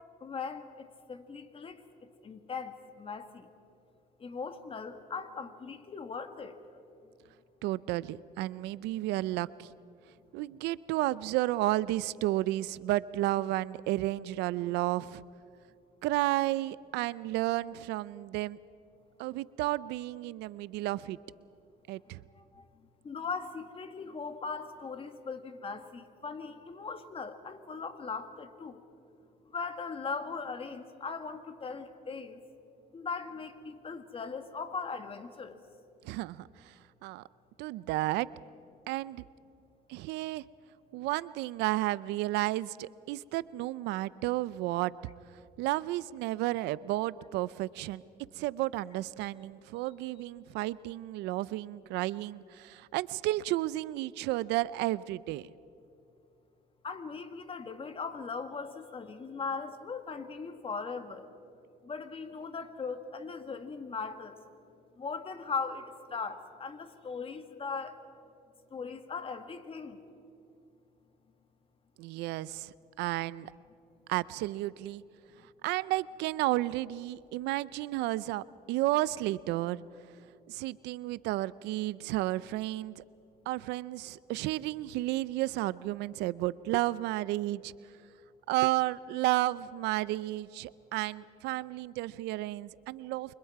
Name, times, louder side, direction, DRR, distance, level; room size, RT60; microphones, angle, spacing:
voice 1, 0.2-1.8 2.2-3.5 4.2-6.5 22.5-22.6 23.0-28.8 29.5-32.4 32.9-35.6 56.8-61.2 61.8-64.4 65.0-68.0 68.7-70.0, left 5 dB, 35° left, 8 dB, 1.7 m, -39 dB
voice 2, 7.6-9.7 10.3-15.2 16.0-18.6 19.2-21.2 21.9-22.2 36.0-36.7 37.0-37.2 37.6-38.3 38.9-39.2 39.9-40.4 40.9-44.9 45.6-48.0 48.3-55.5 72.0-73.5 74.1-75.0 75.6-79.8 80.5-83.0 83.5-87.7 88.5-93.3, right 17 dB, 90° right, 19 dB, 0.5 m, -32 dB
29.0 x 24.5 x 4.7 m, 2.6 s
cardioid pair, 110°, 17 cm